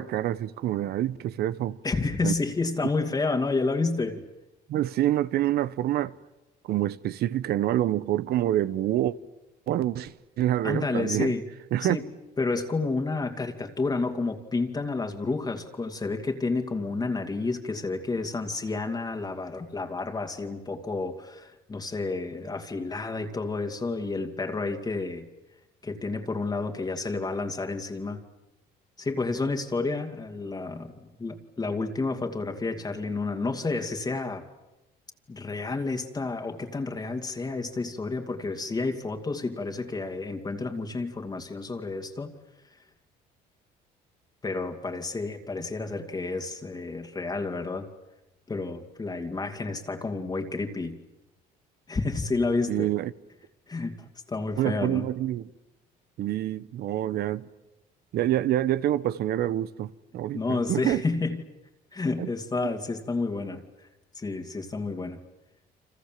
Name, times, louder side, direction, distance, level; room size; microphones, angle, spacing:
voice 1, 0.0-1.8 2.2-2.3 4.7-6.1 6.6-9.1 9.7-11.4 11.7-12.0 52.7-53.1 54.6-55.5 56.2-57.5 58.1-61.0 62.2-62.3, right 13 dB, 70° right, 1.0 m, -27 dB
voice 2, 1.8-4.2 10.6-11.5 11.8-12.1 12.4-25.3 25.8-28.2 29.0-34.4 35.3-42.3 44.4-47.9 48.5-51.0 51.9-52.9 53.7-55.1 60.3-61.4 61.9-63.9 64.1-65.2, left 3 dB, 25° left, 2.6 m, -30 dB
30.0 x 25.5 x 7.6 m
cardioid pair, 110°, 17 cm